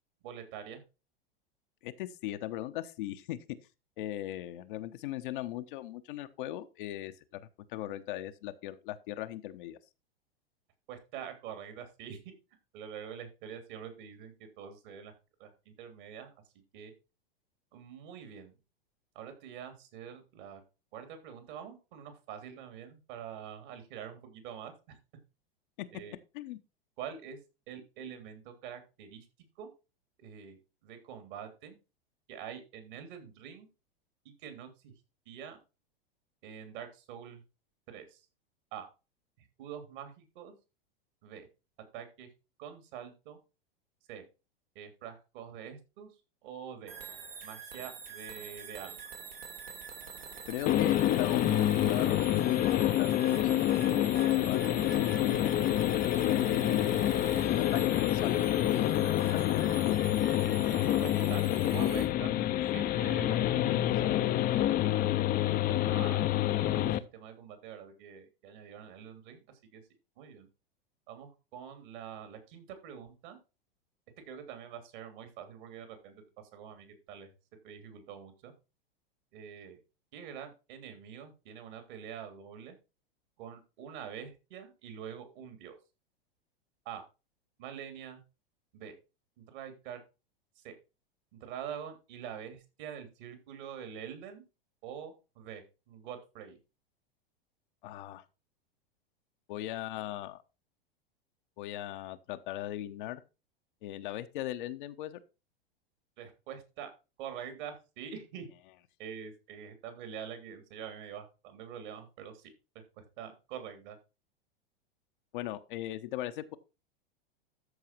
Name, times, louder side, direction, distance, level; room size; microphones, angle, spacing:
voice 1, 0.2-0.8 10.9-12.3 12.7-15.1 15.4-16.3 16.7-16.9 17.7-18.5 19.1-20.6 20.9-24.7 25.9-26.2 27.0-27.4 27.7-29.2 29.6-29.7 30.2-31.8 32.3-33.7 34.2-34.9 35.2-35.6 36.4-37.4 37.9-38.2 38.7-38.9 39.6-40.5 41.2-41.5 41.9-42.3 42.6-43.4 44.1-44.2 44.7-46.1 46.4-46.9 47.4-49.0 60.6-61.4 61.7-62.3 62.7-65.0 65.6-69.8 70.2-70.5 71.1-73.4 74.3-76.2 76.5-77.3 77.6-78.5 79.3-79.8 80.1-82.8 83.4-85.8 86.8-87.0 87.6-88.2 88.7-88.9 89.4-90.0 90.6-90.8 91.3-94.4 94.8-96.6 106.2-106.9 107.2-108.5 109.0-112.5 113.0-114.0, right 8 dB, 55° right, 3.1 m, -45 dB
voice 2, 1.8-3.4 4.0-7.1 7.7-9.8 26.3-26.6 50.5-53.9 54.1-55.4 56.1-57.3 57.7-58.4 58.7-59.6 97.8-98.2 99.5-100.4 101.6-103.2 103.8-105.2 115.3-116.6, left 14 dB, 60° left, 1.0 m, -39 dB
sound 1, 46.9-62.1, right 5 dB, 80° right, 3.4 m, -45 dB
sound 2, 50.7-67.0, left 13 dB, 30° left, 0.7 m, -27 dB
13.0 x 4.9 x 4.5 m
hypercardioid pair, 100°, 29 cm